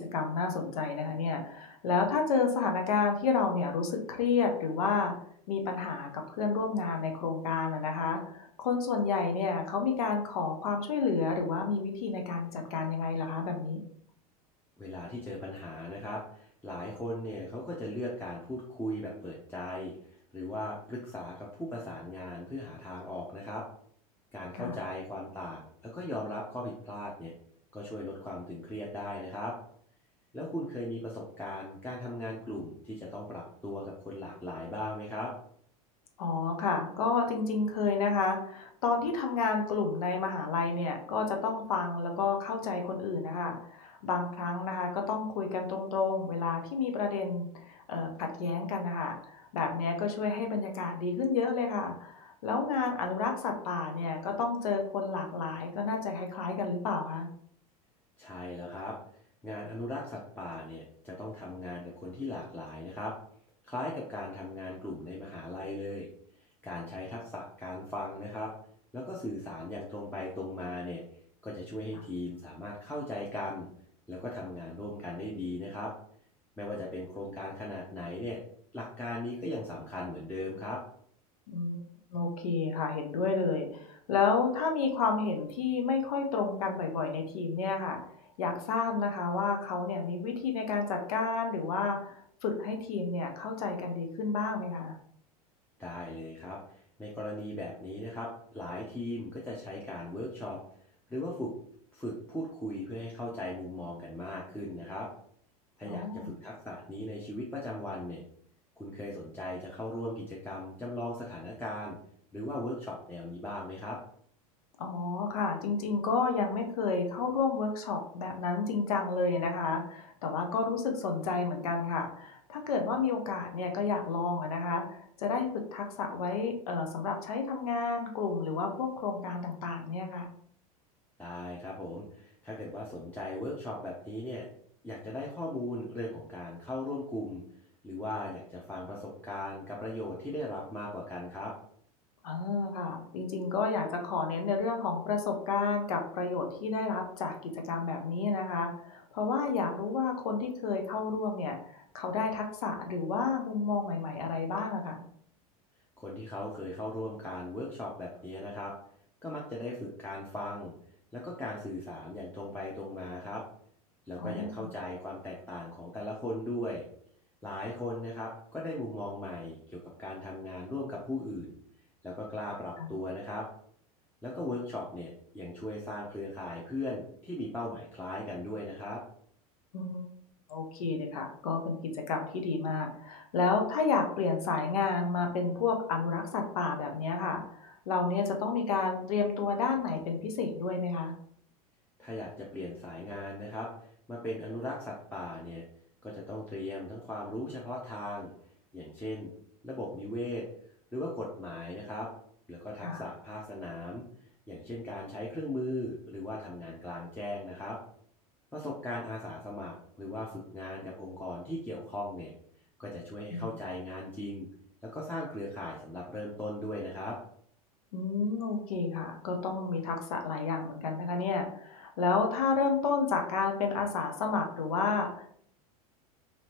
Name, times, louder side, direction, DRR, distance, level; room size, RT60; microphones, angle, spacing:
voice 1, 0.0-5.1 5.5-13.8 24.6-24.8 36.2-57.3 71.9-72.0 81.5-81.8 82.1-88.0 88.4-94.9 105.8-106.3 114.8-130.3 142.2-155.0 164.2-164.7 172.8-172.9 179.7-180.0 180.5-191.1 202.8-203.1 213.3-213.5 217.9-225.3, left 4 dB, 75° left, 3 dB, 0.6 m, -31 dB
voice 2, 14.8-23.6 24.3-27.3 27.7-29.5 30.3-35.3 58.2-59.0 59.4-63.1 63.7-66.1 66.4-68.5 68.9-71.0 71.4-73.7 74.1-75.9 76.6-78.4 78.7-80.8 95.8-100.6 101.1-101.5 101.9-105.1 105.8-108.2 108.8-112.0 112.3-114.0 131.2-134.5 134.8-137.4 137.8-141.5 156.0-158.7 159.2-160.7 161.1-163.4 164.1-166.8 167.4-171.6 172.0-173.5 174.2-179.0 192.0-195.6 196.0-198.3 198.7-199.3 199.6-200.5 200.9-202.1 202.5-204.0 204.5-207.8 208.5-212.3 212.8-214.5 214.8-217.2, left 1 dB, 10° left, -4 dB, 0.6 m, -38 dB
2.9 x 2.9 x 2.8 m, 0.63 s
hypercardioid pair, 85°, 19 cm